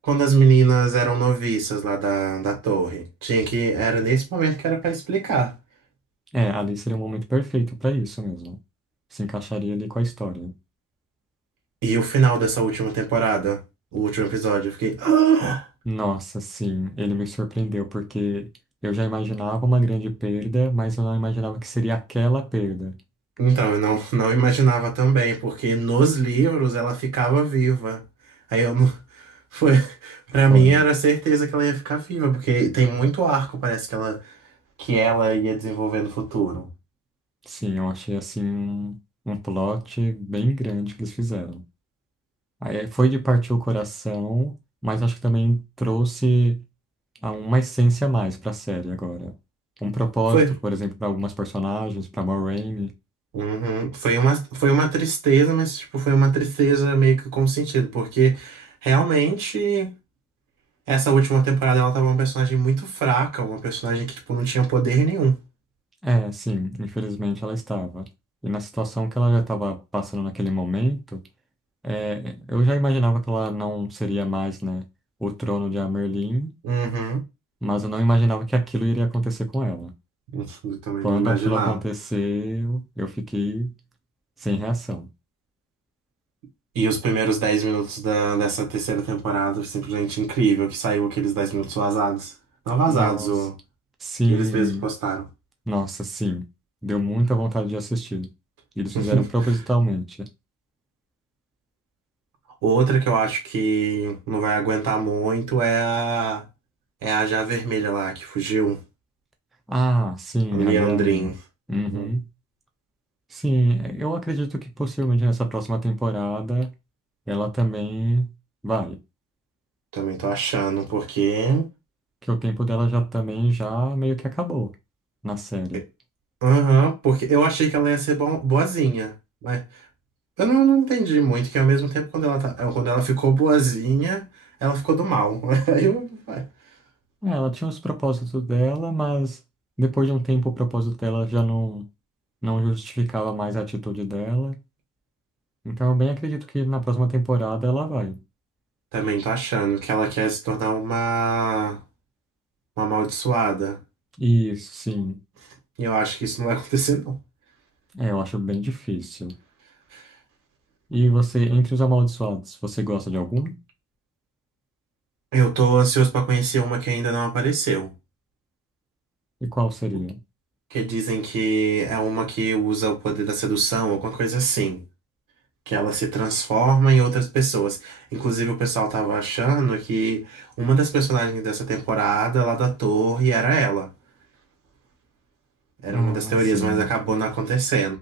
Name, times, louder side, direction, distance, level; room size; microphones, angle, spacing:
voice 1, 0.0-5.5 11.8-13.6 13.9-15.7 23.4-28.0 28.5-34.3 34.8-36.7 50.3-50.5 53.3-59.9 60.9-65.3 76.6-77.2 80.3-81.8 86.8-92.3 92.7-93.5 94.3-95.3 98.9-99.2 102.6-106.4 107.0-108.8 110.5-111.3 111.9-112.1 119.9-121.7 126.4-129.1 129.4-129.6 130.4-134.2 134.6-136.4 148.9-151.8 152.8-153.8 155.8-157.1 159.9-160.0 165.3-167.9 170.7-174.8 175.7-183.9 185.8-188.0, right 5 dB, 75° right, 1.8 m, -21 dB
voice 2, 6.3-8.6 9.1-10.5 15.9-18.5 18.8-23.0 30.5-30.8 37.5-39.0 39.3-41.6 42.6-44.5 44.8-46.6 47.2-49.3 49.8-52.9 66.0-68.1 68.4-71.2 71.8-74.8 75.2-76.5 77.6-79.9 81.0-83.7 84.4-85.1 92.9-93.3 94.0-94.8 95.7-96.5 96.8-98.3 98.8-100.3 109.7-111.3 111.7-112.3 113.3-116.7 117.3-118.3 118.6-119.0 122.2-124.7 125.2-125.8 137.2-139.4 139.8-141.9 142.4-144.6 145.6-148.2 154.2-155.2 157.9-159.3 160.9-163.6 169.4-170.2 185.9-186.9, right 1 dB, ahead, 0.4 m, -24 dB
5.3 x 2.7 x 2.3 m
cardioid pair, 175°, 33 cm